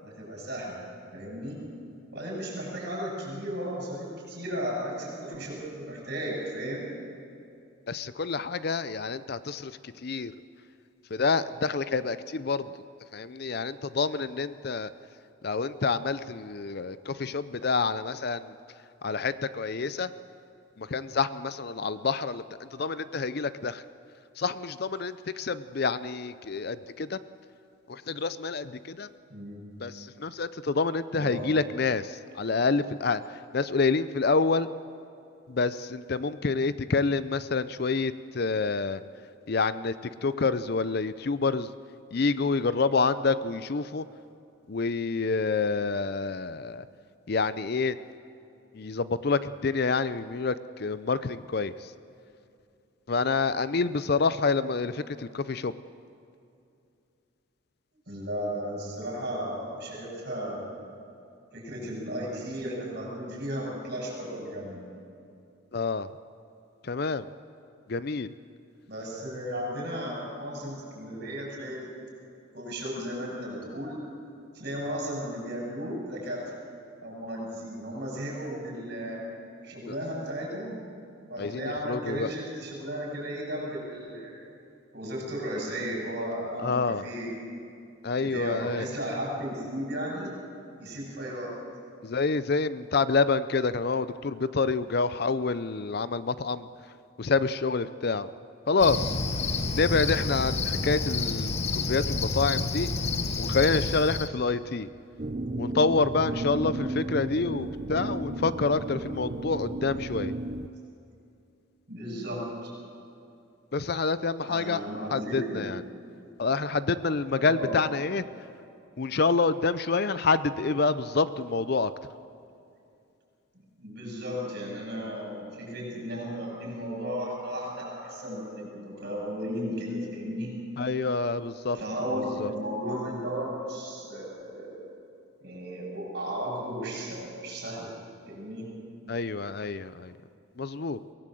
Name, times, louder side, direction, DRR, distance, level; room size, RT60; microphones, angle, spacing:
voice 1, 0.0-0.8 1.1-1.6 2.1-6.9 29.3-29.7 31.1-31.5 58.1-60.7 61.5-64.8 68.9-71.8 72.5-74.0 74.5-76.4 77.0-79.3 79.6-80.8 81.3-84.5 84.9-87.4 88.1-90.4 90.8-91.6 99.9-100.3 111.9-112.7 114.5-115.7 117.4-117.8 123.8-130.6 131.7-134.8 135.4-137.9 138.2-138.7, equal, 50° right, -2 dB, 7.4 m, -35 dB
voice 2, 7.9-9.7 10.0-10.3 11.1-12.6 13.1-14.9 15.4-18.4 19.0-20.1 20.8-22.4 22.8-23.8 24.4-27.2 27.9-29.1 29.8-32.1 32.4-33.2 33.5-34.7 35.5-39.0 39.5-39.9 40.2-41.7 42.1-44.0 44.7-46.8 47.3-48.0 48.8-51.7 53.1-55.7 65.7-66.1 66.9-67.2 67.9-68.3 81.4-81.6 81.9-82.3 86.6-87.0 88.0-88.9 92.0-96.7 97.2-98.3 98.7-99.2 99.8-102.9 103.4-104.9 105.6-110.3 113.7-114.8 115.1-115.8 116.4-118.2 119.0-121.9 130.8-131.8 132.4-132.5 139.1-140.1 140.6-141.0, left 4 dB, 50° left, 15 dB, 0.5 m, -27 dB
Cricket, 98.8-104.3, left 3 dB, 30° left, 0.9 m, -29 dB
sound 1, 105.2-110.7, right 2 dB, 35° right, 0.6 m, -34 dB
23.0 x 18.0 x 7.7 m, 2.6 s
head